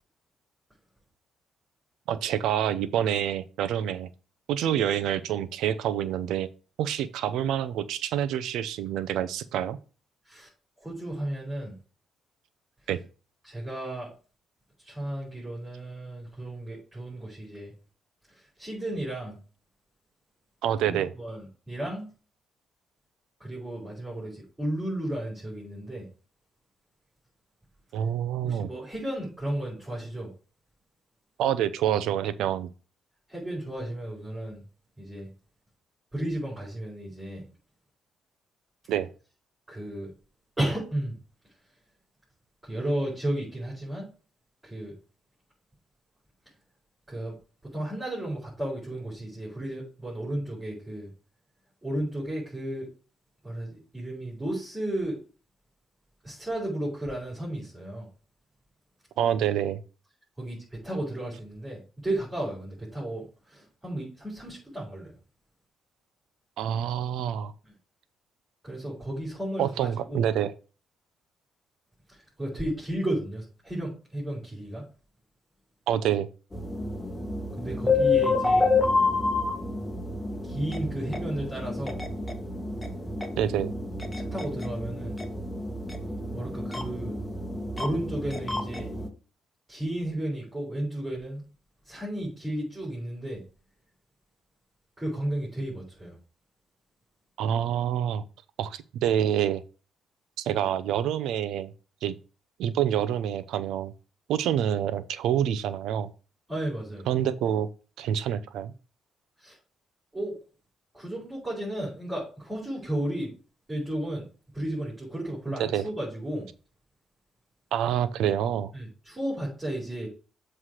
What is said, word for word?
어, 제가 이번에 여름에 호주 여행을 좀 계획하고 있는데, 혹시 가볼 만한 곳 추천해 주실 수 있는 데가 있을까요? 호주 하면은 네. 제가 추천하기로는 좋은 게 좋은 곳이 이제 시드니랑 어, 네네. 멜버른이랑 그리고 마지막으로 이제 울룰루라는 지역이 있는데 혹시 어, 뭐 해변 그런 건 좋아하시죠? 아, 네, 좋아죠, 해변. 해변 좋아하시면 우선은 이제 브리즈번 가시면 이제 네. 그, 그 여러 지역이 있긴 하지만 그, 그 보통 한나절 정도 갔다 오기 좋은 곳이 이제 브리즈번 오른쪽에 그 오른쪽에 그 뭐라지 이름이 노스 스트라드부르크라는 섬이 있어요. 아, 네네. 거기 이제 배 타고 들어갈 수 있는데 되게 가까워요. 근데 배 타고 한 삼십 분도 안 걸려요. 아, 그래서 거기 섬을 어떤가? 가가지고 네네. 거기가 되게 길거든요. 해변 해변 길이가. 어, 네. 근데 거기에 이제 긴 그 해변을 따라서 네네. 차 타고 들어가면은 뭐랄까 그 오른쪽에는 이제 긴 해변이 있고 왼쪽에는 산이 길게 쭉 있는데 그 광경이 되게 멋져요. 아, 어, 근데 제가 여름에, 이제 이번 여름에 가면 호주는 겨울이잖아요. 아, 예, 맞아요. 그런데도 괜찮을까요? 어, 그 정도까지는 그러니까 호주 겨울이 이쪽은 브리즈번 이쪽 그렇게 별로 안 네네. 추워가지고 아, 그래요? 네, 추워봤자 이제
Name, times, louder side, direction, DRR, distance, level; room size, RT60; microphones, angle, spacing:
voice 1, 2.1-4.1 4.5-6.5 6.8-9.8 12.9-13.0 20.6-21.1 27.9-28.7 31.4-32.7 38.9-39.1 59.2-59.8 66.6-67.5 69.6-70.5 75.9-76.3 83.4-83.7 97.4-98.2 98.6-99.6 100.4-101.7 102.0-102.2 102.6-103.9 104.3-106.1 107.1-107.7 108.0-108.7 115.6-115.8 117.7-118.7, right 10 dB, 85° right, 14 dB, 0.6 m, -27 dB
voice 2, 10.8-11.7 13.4-14.1 14.8-17.7 18.3-19.4 20.8-22.1 23.4-26.0 28.4-30.3 33.3-34.6 35.0-35.3 36.1-37.4 39.7-40.1 40.6-41.1 42.6-44.1 44.6-44.9 47.1-47.3 47.7-51.1 51.8-52.9 53.4-55.2 56.2-58.1 60.4-65.1 68.6-70.2 72.1-74.8 77.6-78.7 80.4-82.0 84.1-85.2 86.3-87.2 87.8-88.9 89.7-91.5 91.8-93.4 95.0-96.1 106.5-107.1 109.4-109.6 110.1-110.4 110.9-113.3 113.7-114.3 114.5-116.5 118.7-120.1, right 1 dB, 15° right, -7 dB, 4.6 m, -33 dB
sound 1, 76.5-89.1, left 3 dB, 15° left, 1.2 m, -29 dB
7.4 x 3.3 x 6.3 m, 0.36 s
cardioid pair, 90°, 0 cm